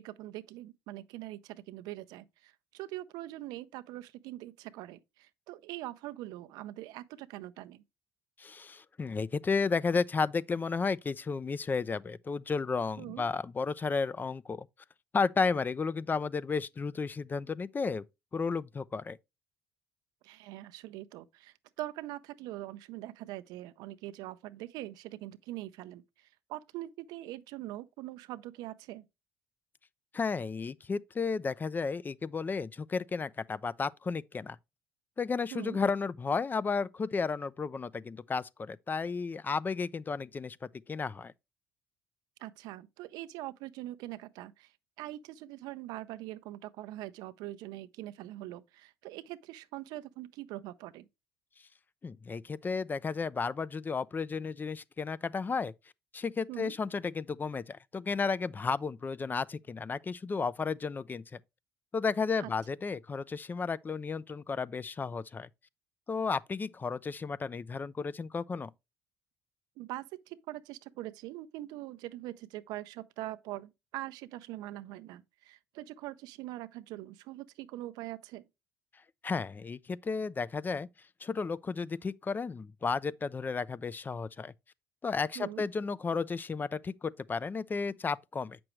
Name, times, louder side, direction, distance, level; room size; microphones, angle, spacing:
voice 1, 0.0-7.8 13.0-13.3 20.2-29.1 35.5-35.8 42.4-44.7 45.0-51.1 56.5-56.7 62.4-62.5 69.8-78.5 85.4-85.6, right 16 dB, 70° right, 0.5 m, -43 dB
voice 2, 8.4-14.7 15.1-18.0 18.3-19.2 30.1-34.6 35.2-40.6 40.9-41.3 52.0-55.7 56.1-61.4 61.9-65.5 66.1-68.7 79.2-80.9 81.2-84.5 85.0-88.6, left 4 dB, 25° left, 0.4 m, -33 dB
7.7 x 6.1 x 3.1 m
hypercardioid pair, 70°, 7 cm